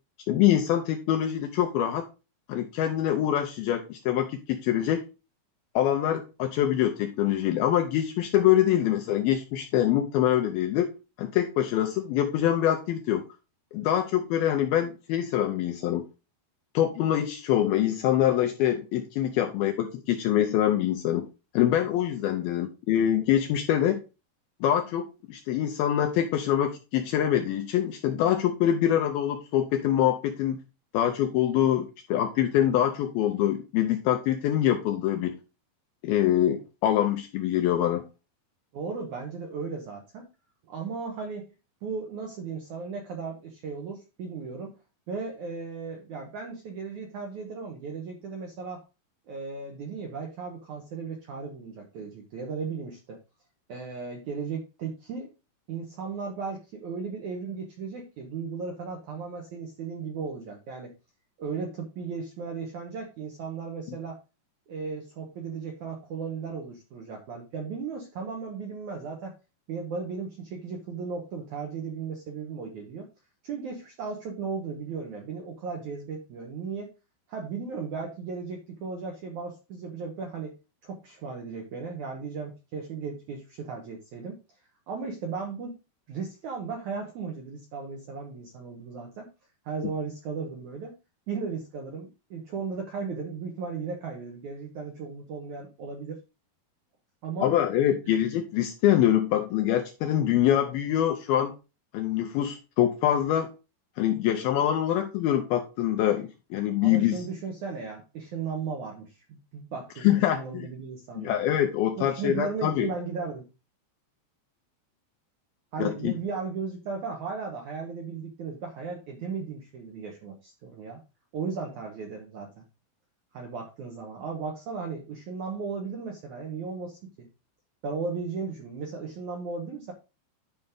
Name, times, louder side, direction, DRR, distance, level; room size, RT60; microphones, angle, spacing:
voice 1, 0.3-2.1 2.5-5.0 5.8-10.9 11.2-13.2 13.7-16.1 16.7-21.3 21.5-24.0 24.6-30.6 30.9-35.4 36.0-38.1 97.4-101.5 101.9-103.5 104.0-107.2 110.0-110.7 111.2-112.9 115.8-116.1, left 11 dB, 80° left, 5 dB, 2.2 m, -25 dB
voice 2, 38.7-40.3 40.7-41.5 41.8-44.8 45.1-48.8 49.3-53.2 53.7-55.3 55.7-60.9 61.4-64.2 64.7-69.4 69.7-73.1 73.4-76.9 77.3-80.5 80.8-84.4 84.9-85.8 86.1-89.3 89.7-90.9 91.3-96.2 97.2-97.5 98.0-98.3 106.8-111.4 112.0-113.5 115.7-121.0 121.3-122.6 123.3-127.3 127.8-129.9, right 5 dB, 70° right, 1 dB, 1.8 m, -36 dB
10.0 x 5.3 x 3.5 m, 0.29 s
omnidirectional pair, 5.0 m